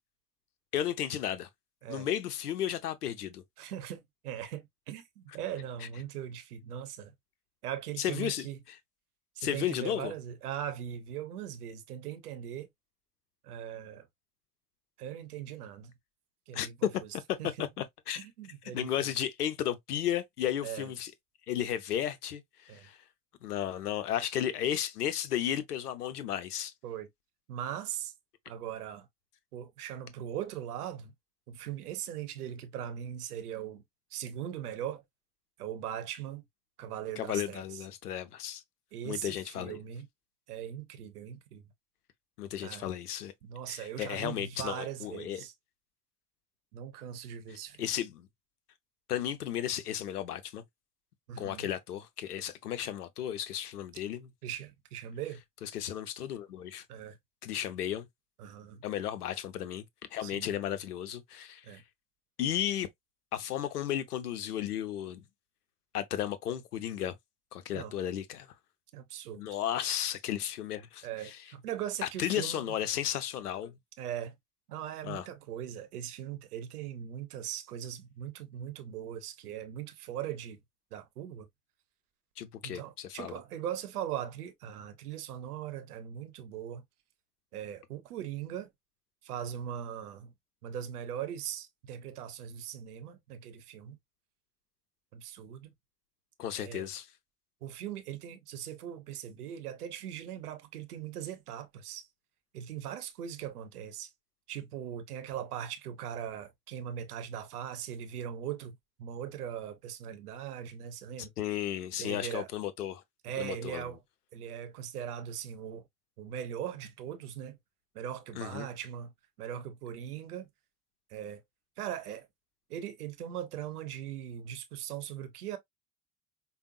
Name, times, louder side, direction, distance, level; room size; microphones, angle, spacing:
voice 1, 0.7-1.5 1.9-3.4 8.0-8.5 9.4-10.1 16.5-16.9 17.6-18.2 18.7-21.1 21.5-23.0 23.4-26.7 37.2-38.6 39.0-39.8 42.4-43.3 43.7-45.4 47.8-48.3 49.1-50.6 51.4-54.3 55.6-56.8 57.4-58.1 58.8-59.8 60.1-61.8 62.4-62.9 63.3-65.2 65.9-67.1 67.5-68.5 69.3-71.4 72.0-73.8 75.0-75.3 82.4-83.4 96.4-97.1 111.4-113.0 113.4-113.9 118.4-118.7, left 10 dB, 80° left, 0.7 m, -34 dB
voice 2, 3.6-7.1 7.6-8.6 9.4-12.7 13.4-14.1 15.0-15.9 16.5-17.1 17.4-17.7 18.2-19.1 20.6-20.9 22.7-22.9 26.8-27.1 27.5-28.1 28.5-29.1 29.5-31.1 31.5-33.8 34.1-35.0 35.6-36.4 36.8-37.8 38.9-40.1 40.5-41.6 42.6-42.9 43.4-45.5 46.7-47.9 51.3-51.7 54.4-55.4 56.9-57.2 58.4-58.8 60.2-60.5 61.6-61.8 67.7-67.9 68.9-69.5 71.0-72.7 74.0-74.4 74.7-80.6 80.9-81.5 82.6-86.8 87.5-88.7 89.2-90.3 90.6-94.0 95.1-95.7 96.6-96.9 97.6-102.1 102.5-104.1 104.5-111.3 112.0-112.5 113.2-114.0 114.3-115.8 116.2-117.6 117.9-119.1 119.4-120.5 121.1-121.4 121.8-122.3 122.7-125.6, right 10 dB, 75° right, 0.9 m, -40 dB
5.1 x 2.3 x 2.6 m
figure-of-eight pair, 60°, 45 cm